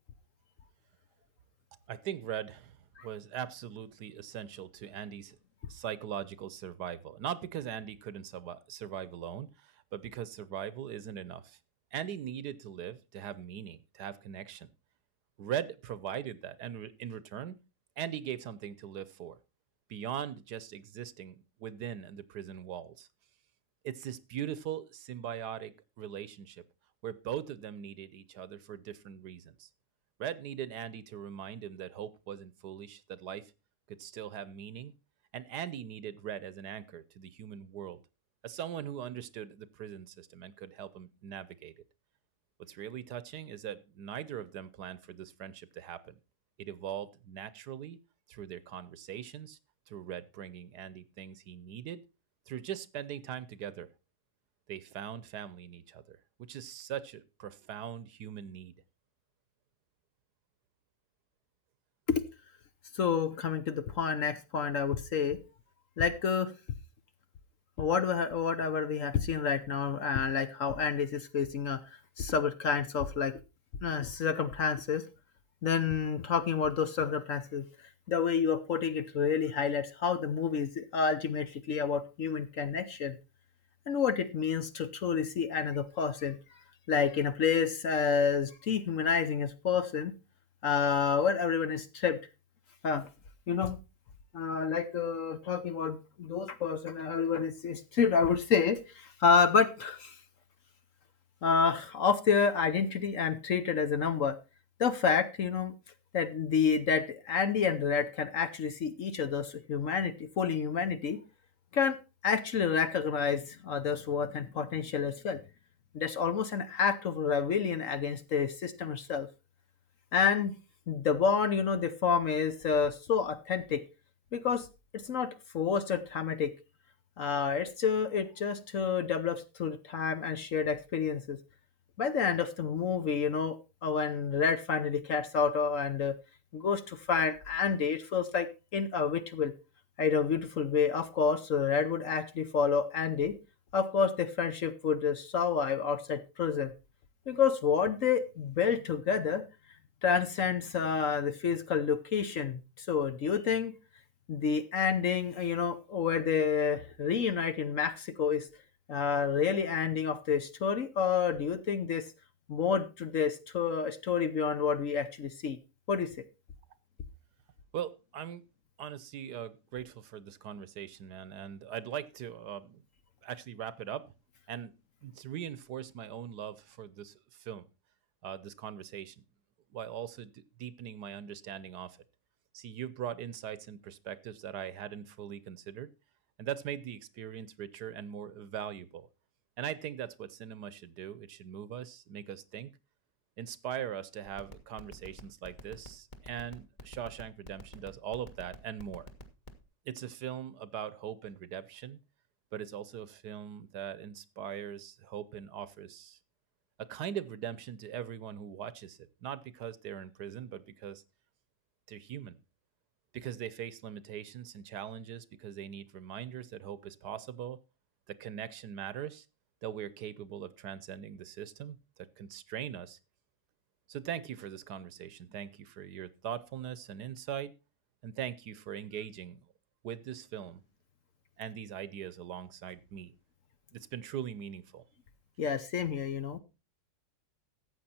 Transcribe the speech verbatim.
I think Red was absolutely essential to Andy's psychological survival. Not because Andy couldn't survi- survive alone, but because survival isn't enough. Andy needed to live, to have meaning, to have connection. Red provided that, and re- in return, Andy gave something to live for, beyond just existing within the prison walls. It's this beautiful symbiotic relationship where both of them needed each other for different reasons. Red needed Andy to remind him that hope wasn't foolish, that life could still have meaning, and Andy needed Red as an anchor to the human world, as someone who understood the prison system and could help him navigate it. What's really touching is that neither of them planned for this friendship to happen. It evolved naturally through their conversations, through Red bringing Andy things he needed, through just spending time together. They found family in each other, which is such a profound human need. So coming to the point, next point, I would say, like uh, what we ha- whatever we have seen right now, uh, like how Andes is facing uh, several kinds of like uh, circumstances. Then talking about those circumstances, the way you are putting it really highlights how the movie is ultimately clear about human connection and what it means to truly see another person, like in a place as dehumanizing as person, uh, where everyone is stripped. Uh, you know, uh, like uh, talking about those person, everyone is stripped, I would say, uh, but uh, of their identity and treated as a number. The fact, you know, that the that Andy and Red can actually see each other's humanity, fully humanity, can actually recognize others' worth and potential as well. That's almost an act of rebellion against the system itself. And the bond, you know, they form is uh, so authentic because it's not forced or dramatic. Uh, it's uh, it just uh, develops through time and shared experiences. By the end of the movie, you know, uh, when Red finally gets out uh, and uh, goes to find Andy, it feels like inevitable, in a beautiful way. Of course, uh, Red would actually follow Andy. Of course, their friendship would uh, survive outside prison because what they built together transcends uh, the physical location. So, do you think the ending, uh, you know, where they reunite in Mexico is uh, really ending of the story, or do you think there's more to the sto- story beyond what we actually see? What do you say? Well, I'm honestly uh, grateful for this conversation, man, and I'd like to uh, actually wrap it up and to reinforce my own love for this film, uh, this conversation, while also d- deepening my understanding of it. See, you've brought insights and perspectives that I hadn't fully considered, and that's made the experience richer and more valuable. And I think that's what cinema should do. It should move us, make us think, inspire us to have conversations like this. And Shawshank Redemption does all of that and more. It's a film about hope and redemption, but it's also a film that inspires hope and offers a kind of redemption to everyone who watches it, not because they're in prison, but because they're human, because they face limitations and challenges, because they need reminders that hope is possible, that connection matters, that we're capable of transcending the system that constrain us. So thank you for this conversation. Thank you for your thoughtfulness and insight. And thank you for engaging with this film and these ideas alongside me. It's been truly meaningful. Yeah, same here, you know.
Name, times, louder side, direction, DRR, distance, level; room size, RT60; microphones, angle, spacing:
voice 1, 1.9-2.8 3.0-5.4 5.7-11.6 11.9-14.7 15.4-17.6 18.0-19.4 19.9-23.1 23.8-26.6 27.0-29.7 30.2-33.5 33.9-34.9 35.3-38.0 38.4-41.7 42.6-46.2 46.6-48.0 48.3-49.6 49.9-52.0 52.5-53.9 54.7-58.7 167.7-168.4 168.8-172.8 173.2-174.1 174.5-174.7 175.0-177.7 178.2-179.2 179.7-182.0 182.5-185.9 186.4-189.1 189.6-192.7 193.4-199.1 199.9-202.0 202.5-206.2 206.8-211.0 211.9-212.4 213.1-217.6 218.1-219.3 219.6-221.8 222.2-223.0 223.9-227.5 228.0-229.4 229.8-230.6 231.4-233.1 233.7-234.8, right 10 dB, 70° right, 17 dB, 1.3 m, -41 dB
voice 2, 62.9-65.4 66.0-66.5 67.8-71.8 72.2-73.4 73.8-75.0 75.6-77.7 78.1-83.2 83.9-86.4 86.9-90.2 90.6-92.2 92.8-93.1 93.5-93.8 94.3-100.2 101.4-104.4 104.8-105.8 106.1-111.2 111.7-112.0 112.2-115.4 115.9-119.3 120.1-120.5 120.9-123.8 124.3-124.7 124.9-126.5 127.2-131.4 132.0-136.2 136.5-139.5 140.0-143.4 143.7-146.7 147.3-149.4 150.0-153.7 154.3-158.5 158.9-162.0 162.5-165.6 165.9-166.1 235.4-236.4, left 6 dB, 55° left, 11 dB, 1.1 m, -29 dB
sound 1, 194.3-199.6, left 1 dB, 30° left, 1.5 m, -45 dB
14.0 x 8.2 x 4.3 m, 0.29 s
omnidirectional pair, 1.9 m